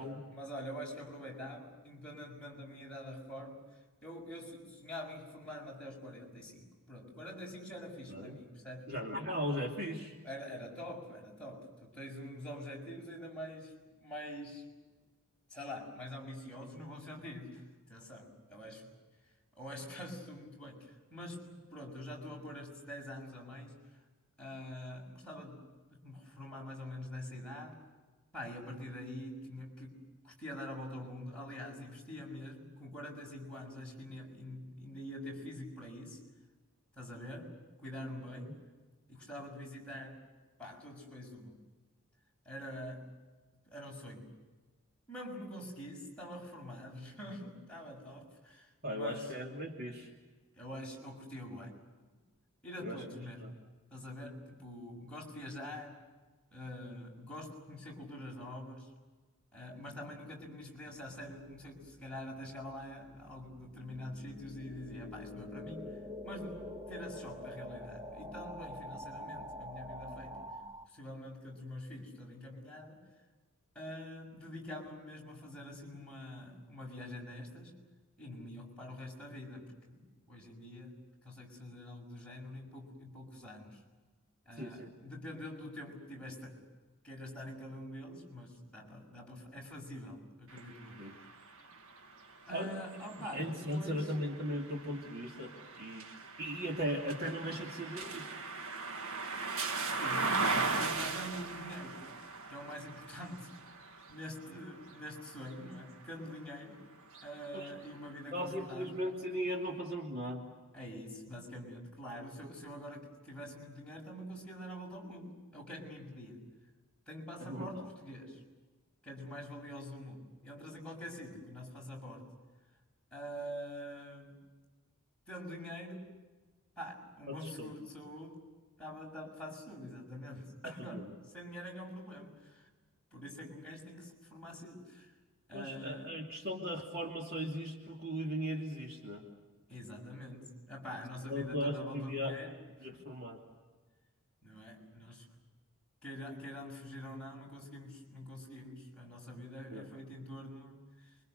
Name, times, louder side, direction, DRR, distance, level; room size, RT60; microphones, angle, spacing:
voice 1, 0.0-8.9 10.2-14.6 15.5-18.9 19.6-24.0 24.4-25.6 25.9-27.8 28.3-36.2 37.0-38.6 39.1-40.2 40.6-41.6 42.4-43.2 43.7-44.3 45.1-49.3 50.5-51.8 52.6-53.5 53.9-56.0 56.5-58.9 59.5-66.0 66.2-70.4 70.9-73.0 73.7-77.8 78.2-83.8 84.4-86.6 87.0-91.3 92.5-94.1 99.7-102.1 102.5-103.5 104.1-106.8 107.2-109.0 110.7-116.4 117.1-118.4 119.0-122.3 123.1-124.4 125.3-126.1 126.8-128.4 128.8-132.7 133.1-135.1 135.5-136.2 139.7-142.5 142.8-143.0 144.4-145.3 146.0-151.2, left 1 dB, 5° left, -3 dB, 6.4 m, -46 dB
voice 2, 8.9-10.2 38.4-38.5 48.8-50.1 52.8-53.5 84.6-84.9 91.0-91.1 92.5-92.8 93.3-96.0 96.4-98.4 107.5-107.7 108.3-110.4 117.4-117.8 127.3-127.7 130.6-131.1 135.5-139.2 141.3-142.4 142.8-143.4 149.7-149.9, equal, 40° right, 0 dB, 2.9 m, -38 dB
sound 1, 61.9-70.8, left 1 dB, 20° right, 1.7 m, -46 dB
doppler coche, 90.5-106.4 107.0-108.2, right 3 dB, 70° right, 1.6 m, -39 dB
28.5 x 25.0 x 6.7 m, 1.3 s
head